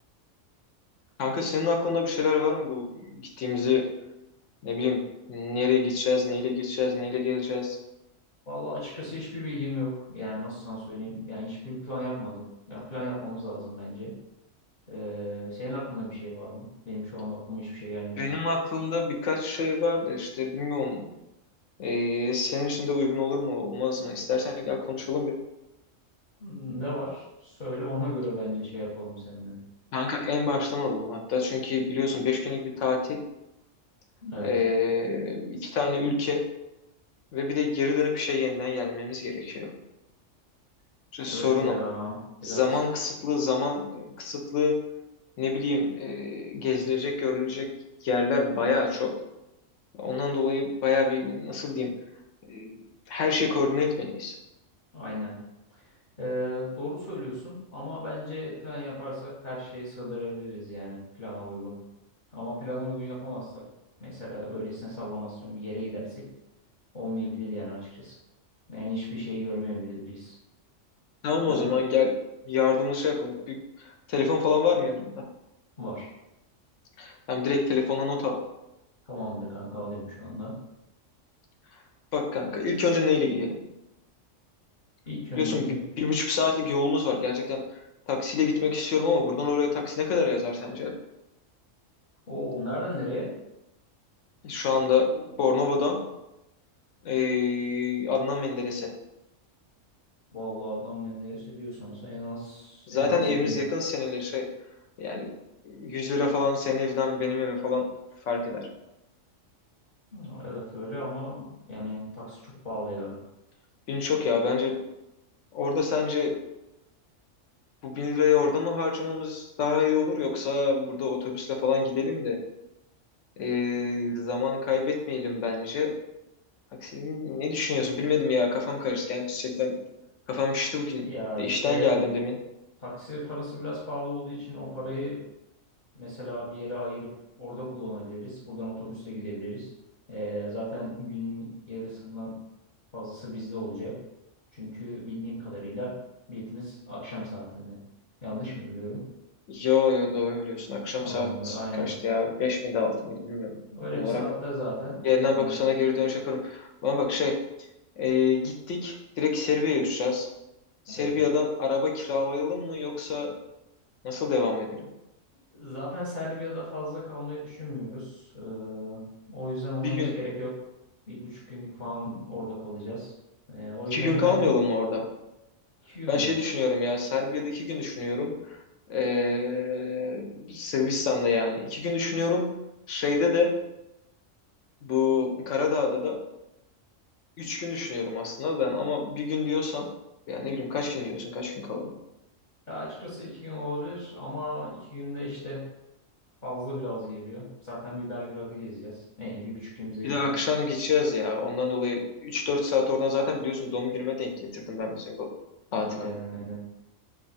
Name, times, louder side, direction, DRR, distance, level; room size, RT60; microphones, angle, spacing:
voice 1, 1.2-3.8 4.6-5.0 5.3-7.8 18.2-21.1 21.8-25.3 29.9-33.2 34.4-36.4 37.3-39.7 41.1-41.8 42.4-44.7 45.4-47.7 48.0-49.1 50.0-51.9 52.5-52.8 53.1-54.3 71.2-72.1 72.5-75.2 77.0-78.4 82.1-83.6 85.4-87.6 88.1-90.9 94.4-96.0 97.0-98.9 102.9-104.4 105.0-105.3 105.6-107.9 108.2-108.7 113.9-114.8 115.5-116.4 117.8-122.4 123.4-125.9 126.8-129.8 130.3-131.1 131.4-132.4 149.5-153.6 153.9-154.2 155.0-157.3 158.0-160.3 160.9-163.3 164.0-164.9 169.8-170.1 173.9-175.1 176.1-178.6 178.9-182.5 182.9-183.5 184.8-186.2 187.4-189.9 190.3-191.9 200.0-205.3 205.7-206.0, left 5 dB, 75° left, 2 dB, 0.9 m, -27 dB
voice 2, 8.5-12.4 12.7-14.1 14.9-18.4 26.4-29.5 34.2-34.5 41.3-42.8 54.9-55.4 55.8-61.7 62.3-63.6 64.0-66.3 66.9-68.1 68.7-70.3 71.5-71.7 75.8-76.1 79.1-80.6 85.1-85.8 92.3-93.3 100.3-103.6 110.1-113.2 131.0-131.9 132.8-135.2 136.0-137.1 137.4-139.7 140.1-142.3 142.9-144.0 144.5-145.9 146.3-147.8 148.2-149.0 151.0-152.0 153.7-155.5 160.9-161.1 165.5-170.5 171.1-173.1 173.5-174.5 175.8-176.3 192.7-195.7 196.4-200.5 205.7-206.6, left 1 dB, 40° left, -8 dB, 0.9 m, -35 dB
2.6 x 2.4 x 3.9 m, 0.92 s
omnidirectional pair, 1.3 m